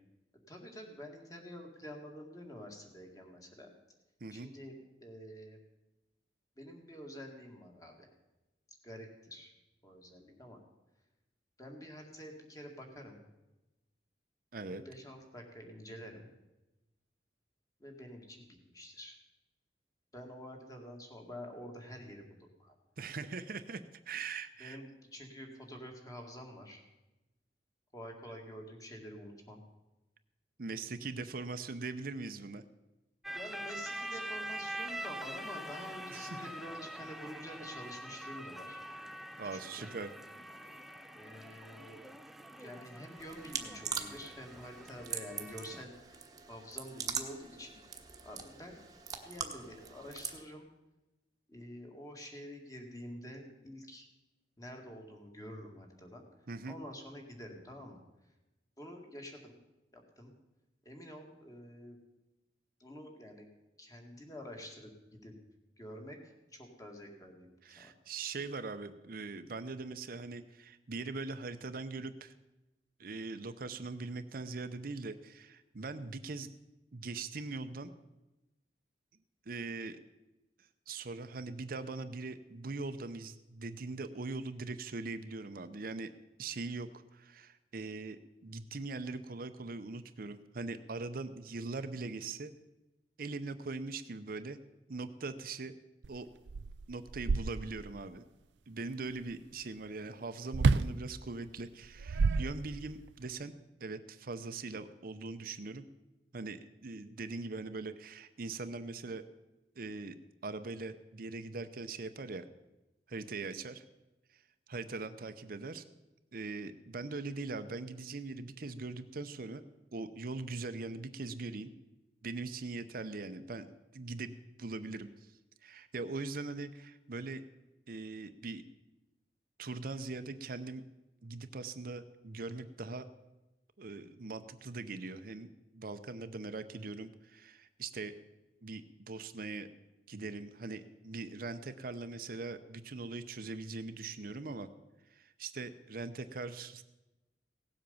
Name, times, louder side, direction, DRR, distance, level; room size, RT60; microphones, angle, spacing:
voice 1, 0.5-3.7 4.3-5.6 6.6-8.1 8.8-9.5 9.8-10.6 11.6-13.2 14.7-16.3 17.8-19.2 20.1-22.8 24.6-26.8 27.9-29.6 33.3-38.8 39.5-39.9 41.1-42.1 42.6-47.8 48.2-48.8 49.2-50.7 51.5-54.1 54.6-56.2 56.7-58.0 58.8-59.5 59.9-60.3 60.8-62.0 62.8-63.5 63.8-65.4 65.8-66.2 66.5-67.9 114.9-115.0, equal, 20° left, 2 dB, 2.1 m, -48 dB
voice 2, 4.2-4.5 14.5-14.9 23.0-24.8 30.6-32.6 36.1-36.5 39.4-40.1 56.5-56.8 67.6-72.4 73.0-76.5 76.9-77.9 79.5-80.0 80.9-86.1 86.4-92.5 93.2-94.6 94.9-95.7 96.1-96.3 96.9-98.2 98.7-103.5 103.8-105.9 106.3-109.3 109.8-110.2 110.4-112.5 113.1-113.8 114.3-114.4 114.7-115.8 116.3-119.6 119.9-121.7 122.2-123.7 123.9-124.3 124.6-125.1 125.6-127.4 127.9-128.6 129.6-130.8 131.2-133.0 133.8-135.5 135.7-138.1 138.6-139.7 140.1-144.7 145.1-146.8, right 3 dB, 55° right, 10 dB, 0.7 m, -41 dB
sound 1, 33.2-45.8, right 1 dB, ahead, 0.4 m, -44 dB
sound 2, 43.2-50.4, right 6 dB, 20° right, 1.1 m, -42 dB
sound 3, 96.0-96.1 96.5-98.0 100.5-101.0 101.8-103.0, right 4 dB, 85° right, 0.5 m, -29 dB
17.0 x 7.8 x 7.0 m, 1.0 s
head